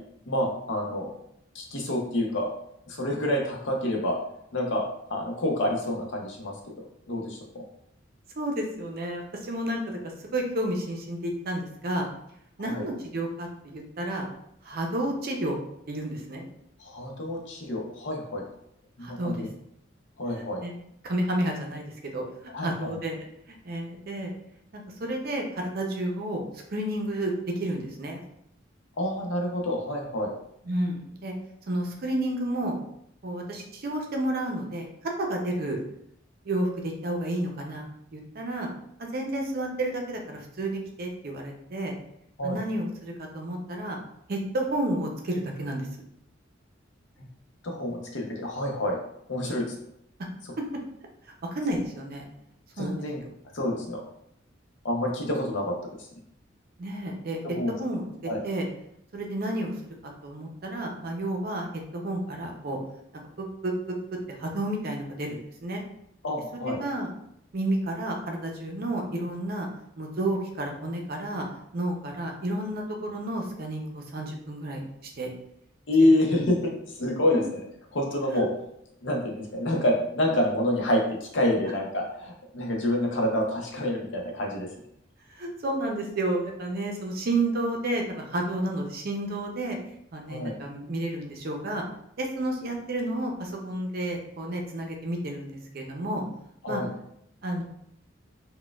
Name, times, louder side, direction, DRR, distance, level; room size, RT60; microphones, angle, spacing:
voice 1, 0.3-1.1 1.5-2.5 2.9-4.2 4.5-6.5 7.1-7.6 12.6-12.8 16.8-18.4 19.0-19.5 20.2-20.6 22.5-22.9 29.0-30.3 42.4-42.6 47.6-49.0 49.3-49.7 52.8-53.2 53.5-54.0 54.8-55.7 57.5-57.7 58.3-58.4 66.2-66.8 75.9-77.6 77.9-78.5 79.0-84.7 90.3-90.5 96.6-96.9, left 1 dB, 70° left, 0 dB, 0.7 m, -27 dB
voice 2, 8.4-10.0 10.3-12.1 12.6-14.3 14.6-15.6 15.9-16.4 19.0-19.5 20.4-20.8 21.0-22.2 22.6-24.3 24.7-26.4 26.7-27.3 27.6-28.2 30.6-31.3 31.7-32.8 33.2-34.9 35.2-35.8 36.4-37.9 38.1-38.7 39.0-41.9 42.4-44.0 44.3-45.9 51.4-52.3 52.8-53.1 56.8-57.4 57.8-58.0 58.4-58.6 59.1-59.7 60.0-61.7 61.9-62.8 63.4-63.7 64.4-65.8 66.6-67.1 67.5-69.7 70.0-71.5 71.7-75.3 76.3-76.4 78.3-78.4 85.3-89.8 90.1-91.8 92.2-96.2 96.7-96.8 97.4-97.6, right 1 dB, 50° right, 2 dB, 0.5 m, -31 dB
4.0 x 2.2 x 2.3 m, 0.74 s
head